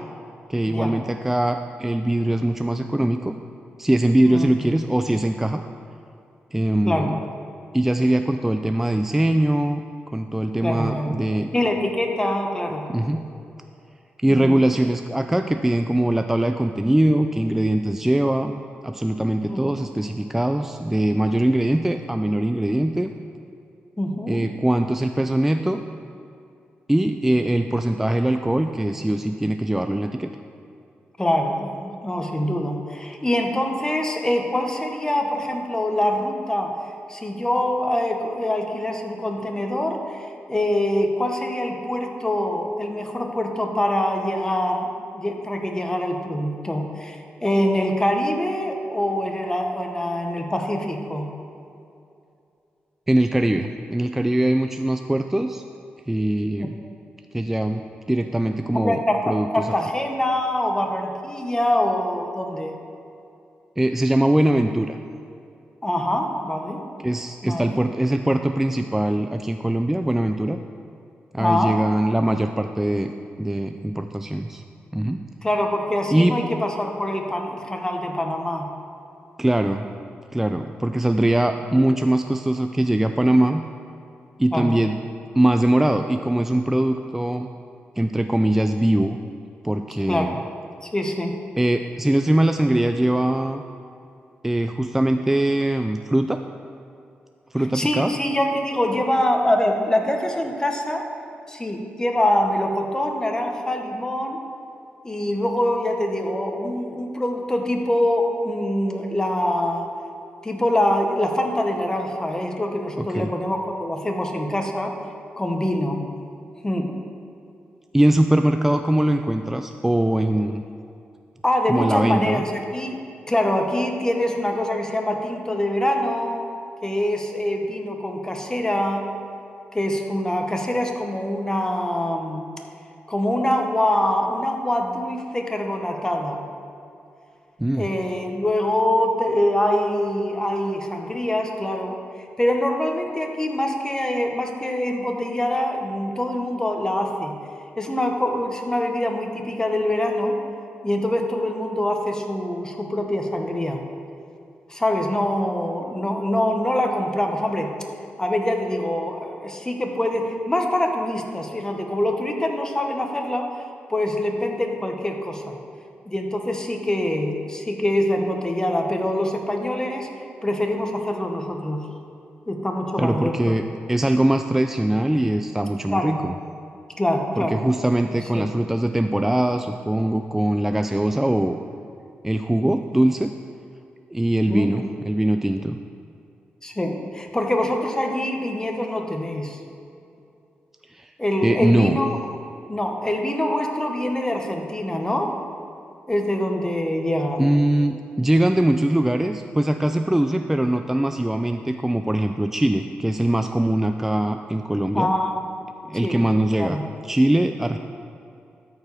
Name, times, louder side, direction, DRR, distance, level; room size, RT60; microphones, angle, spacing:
voice 1, 0.5-3.4 3.8-5.6 6.5-7.2 7.7-9.8 10.1-11.5 12.9-13.3 14.2-23.1 24.3-25.8 26.9-30.3 53.1-55.6 56.1-56.8 57.3-57.8 58.1-59.0 59.3-59.7 63.8-65.0 67.0-70.6 71.3-73.1 73.4-74.6 74.9-75.3 76.1-76.4 79.4-79.9 80.3-83.6 84.4-85.0 85.4-87.5 88.0-89.2 89.6-90.4 91.6-93.6 94.4-96.4 97.5-98.1 113.0-113.3 117.9-120.6 121.7-122.4 137.6-137.9 173.0-176.3 177.4-181.6 182.2-183.3 184.1-185.8 190.9-191.1 191.4-192.0 197.4-205.1 205.8-206.8 207.0-207.8, right 1 dB, 10° right, 6 dB, 0.3 m, -21 dB
voice 2, 10.6-11.1 11.5-12.9 14.3-14.6 19.5-19.6 24.0-24.4 31.2-36.7 37.1-51.3 58.7-62.8 65.8-66.8 67.4-67.6 71.4-71.7 75.4-78.7 84.5-84.7 90.1-90.3 90.8-91.4 97.7-101.0 101.5-104.4 105.0-109.9 110.4-114.9 115.4-116.0 116.6-116.9 121.4-122.9 123.3-126.5 126.8-129.1 129.7-132.4 133.1-136.4 137.7-141.9 142.4-147.4 147.8-150.3 150.8-153.8 154.7-157.7 158.2-163.6 163.9-165.6 166.1-170.1 170.4-171.8 172.5-173.5 175.9-176.2 177.0-177.7 178.3-178.5 184.5-184.7 186.6-189.6 191.2-192.2 192.7-195.3 196.1-197.4 204.9-205.4 206.0-206.3 206.6-206.8, left 1 dB, 15° left, 3 dB, 1.1 m, -24 dB
13.0 x 4.8 x 4.8 m, 2.6 s
cardioid pair, 80°, 4 cm